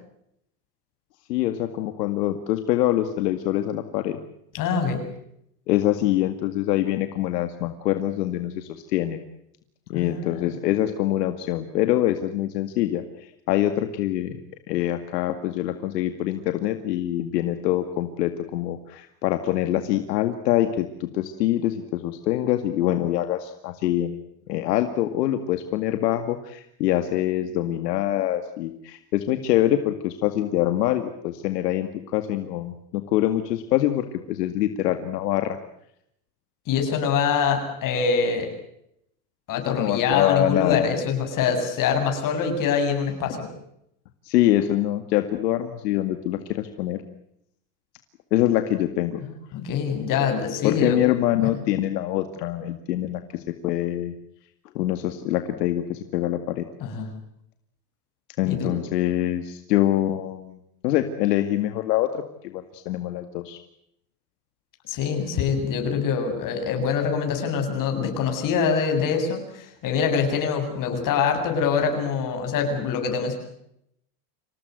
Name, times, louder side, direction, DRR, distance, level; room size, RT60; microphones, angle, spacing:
voice 1, 1.3-4.2 5.7-9.2 9.9-14.4 14.7-24.2 24.5-35.6 39.6-40.9 43.3-43.4 44.2-47.0 48.3-49.2 50.6-54.1 54.7-56.6 58.4-63.6, left 13 dB, 80° left, 8 dB, 2.2 m, -25 dB
voice 2, 4.5-5.0 9.9-10.5 36.7-38.5 39.5-43.5 49.2-51.0 51.3-51.6 56.8-57.1 58.5-58.7 64.9-73.4, left 6 dB, 40° left, 5 dB, 7.9 m, -24 dB
27.5 x 18.0 x 7.9 m, 0.76 s
supercardioid pair, 125°, 48 cm